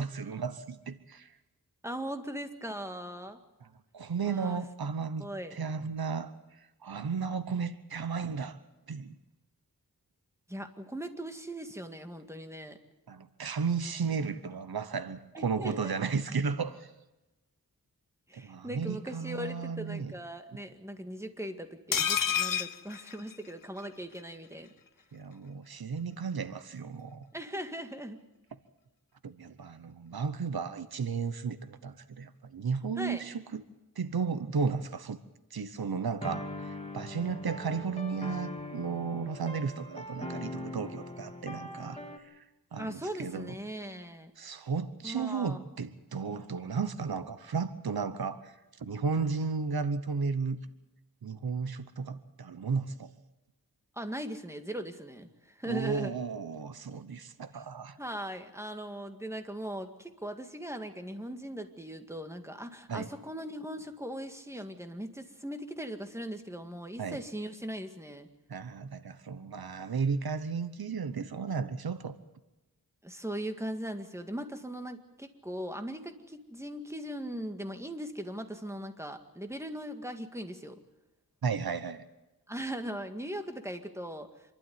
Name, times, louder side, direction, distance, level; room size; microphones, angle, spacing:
voice 1, 0.0-1.3 3.6-3.7 3.9-8.6 8.9-9.2 13.1-16.9 18.3-20.1 25.1-27.3 29.2-33.6 34.0-35.2 35.5-42.4 42.7-43.6 44.4-50.6 51.2-53.1 55.7-58.0 62.9-63.1 67.0-67.2 68.5-72.2 81.4-82.0, right 5 dB, 90° right, 1.0 m, -34 dB
voice 2, 1.8-3.4 4.2-4.6 5.2-5.6 10.5-12.8 13.8-13.9 15.4-15.9 18.3-24.7 27.3-28.2 33.0-33.2 42.8-44.3 45.0-45.6 54.0-56.1 58.0-68.3 73.0-80.8 82.5-84.3, equal, 10° right, 2.0 m, -39 dB
sound 1, 21.9-23.9 24.2-24.3 24.5-24.7, left 8 dB, 65° left, 0.8 m, -30 dB
sound 2, 36.2-42.2, left 1 dB, 15° left, 2.3 m, -41 dB
27.0 x 12.0 x 9.5 m
wide cardioid pair, 70°, 36 cm